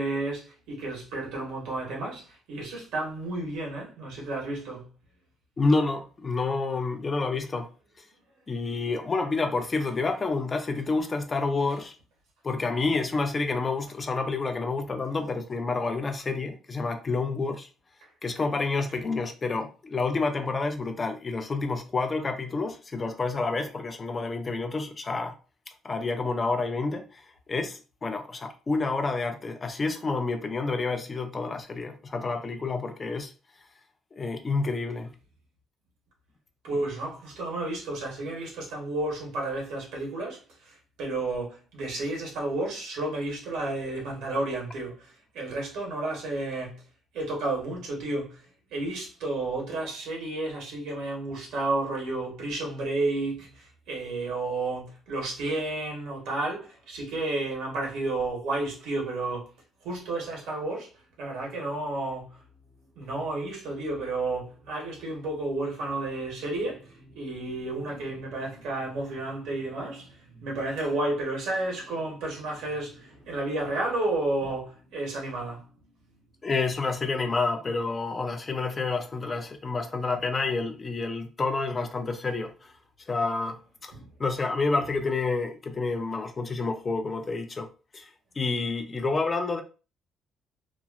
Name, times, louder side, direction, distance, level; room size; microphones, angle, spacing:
voice 1, 0.0-4.9 36.6-46.8 47.1-48.4 48.7-59.5 59.8-60.9 61.2-62.4 62.9-75.7 83.9-84.1, right 2 dB, 90° right, 1.2 m, -32 dB
voice 2, 5.6-7.7 8.5-12.0 12.4-17.7 18.2-25.3 25.8-27.2 27.5-33.3 34.1-35.1 76.4-82.7 83.1-83.9 84.2-87.7 87.9-88.1 88.4-89.6, left 3 dB, 20° left, 0.3 m, -29 dB
2.8 x 2.3 x 2.4 m
cardioid pair, 160°, 0 cm